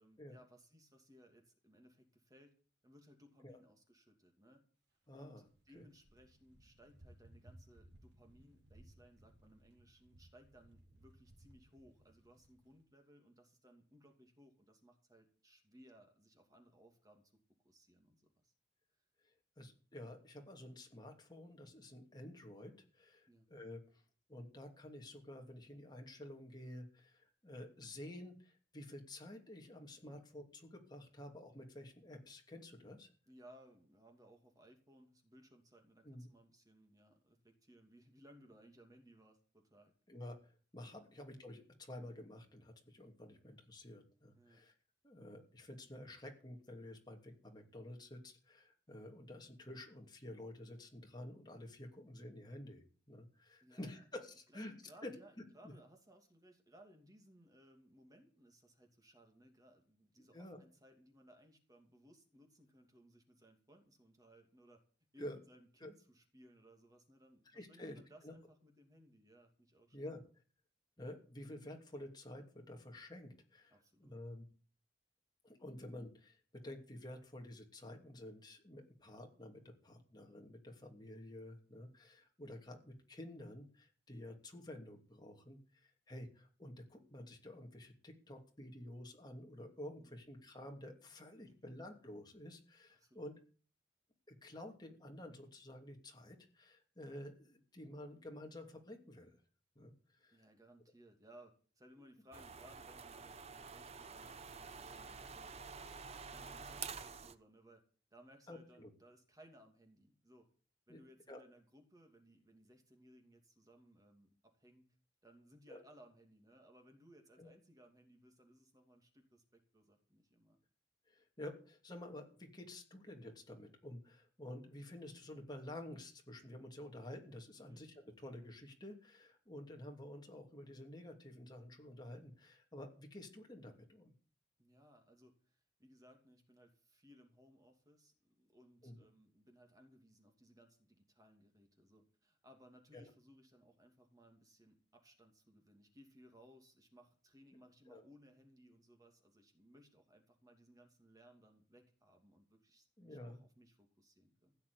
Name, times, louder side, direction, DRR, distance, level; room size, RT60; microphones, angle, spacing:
voice 1, 0.0-2.5 2.8-4.6 5.1-17.3 17.6-18.5 22.3-22.4 23.3-23.5 30.0-30.2 33.3-39.9 41.0-41.1 44.3-44.6 53.6-54.0 54.6-64.8 65.1-70.2 73.7-74.2 82.5-82.8 89.9-90.2 91.1-91.2 91.5-91.6 92.9-93.3 100.3-107.8 108.1-110.5 110.9-114.9 115.2-120.6 127.6-127.8 134.6-154.5, equal, 20° right, 4 dB, 2.7 m, -64 dB
voice 2, 5.1-5.4 5.8-5.9 19.6-23.8 24.3-33.1 36.0-36.3 40.1-40.4 40.7-44.7 45.0-54.7 55.0-55.1 60.3-60.6 65.2-65.4 65.8-65.9 67.5-68.0 68.2-68.3 69.9-70.2 71.0-74.4 75.4-93.4 94.3-99.4 99.7-99.9 100.2-100.4 108.5-108.9 110.9-111.0 111.3-111.4 115.7-115.8 117.4-117.5 121.1-134.1 138.8-139.0 142.9-143.1 147.9-148.0 153.0-153.4, left 1 dB, 20° left, 2 dB, 2.8 m, -51 dB
sound 1, 5.3-12.8, right 1 dB, 65° right, 3.0 m, -63 dB
sound 2, 102.3-107.3, right 5 dB, 35° right, 0.8 m, -49 dB
16.0 x 6.0 x 9.6 m, 0.40 s
head